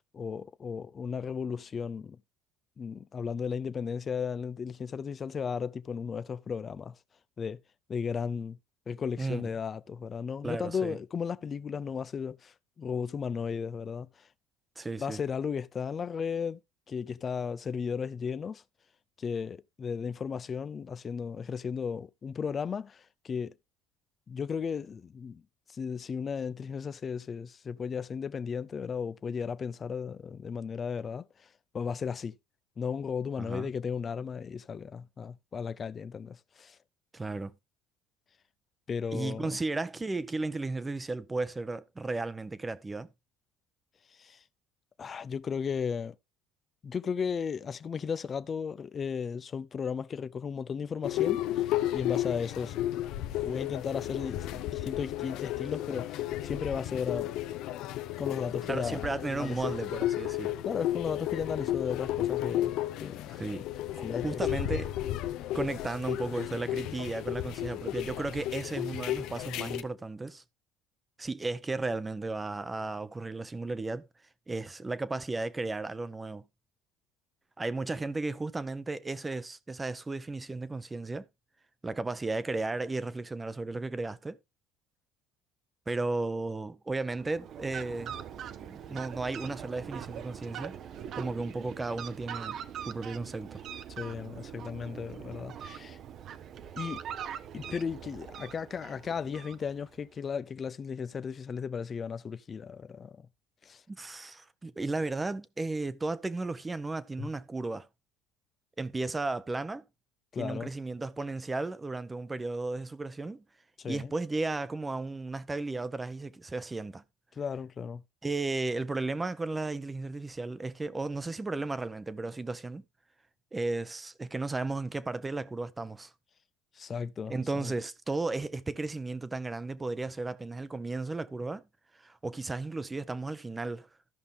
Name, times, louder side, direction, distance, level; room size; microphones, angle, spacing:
voice 1, 0.1-2.2 2.8-7.0 7.4-7.6 7.9-8.6 8.9-14.3 15.0-16.6 16.9-18.6 19.2-23.5 24.3-25.4 25.7-31.5 31.7-32.4 32.8-36.8 38.9-39.6 44.1-44.4 45.0-46.2 46.8-52.9 53.4-57.3 58.2-59.6 60.6-63.4 64.0-64.4 64.7-64.8 94.0-96.0 96.8-97.0 97.5-103.3 103.6-103.8 107.2-107.3 110.3-110.7 113.8-114.1 117.3-118.0 126.7-127.7, left 6 dB, 35° left, 0.4 m, -35 dB
voice 2, 10.4-11.0 14.8-15.2 33.4-33.7 37.1-37.5 39.1-43.1 58.7-60.6 63.3-63.6 63.9-64.9 65.5-70.4 71.2-74.1 74.5-76.4 77.6-81.3 81.8-84.4 85.9-88.1 88.7-90.7 91.2-93.6 103.9-107.9 108.8-109.8 110.4-113.4 113.9-117.0 118.2-122.8 123.5-126.1 127.3-131.6 132.0-133.9, right 3 dB, 15° right, 0.8 m, -34 dB
sound 1, 51.0-69.8, left 13 dB, 70° left, 0.8 m, -33 dB
Fowl, 87.0-100.0, right 8 dB, 50° right, 0.8 m, -42 dB
13.5 x 5.5 x 3.5 m
supercardioid pair, 100°, 0 cm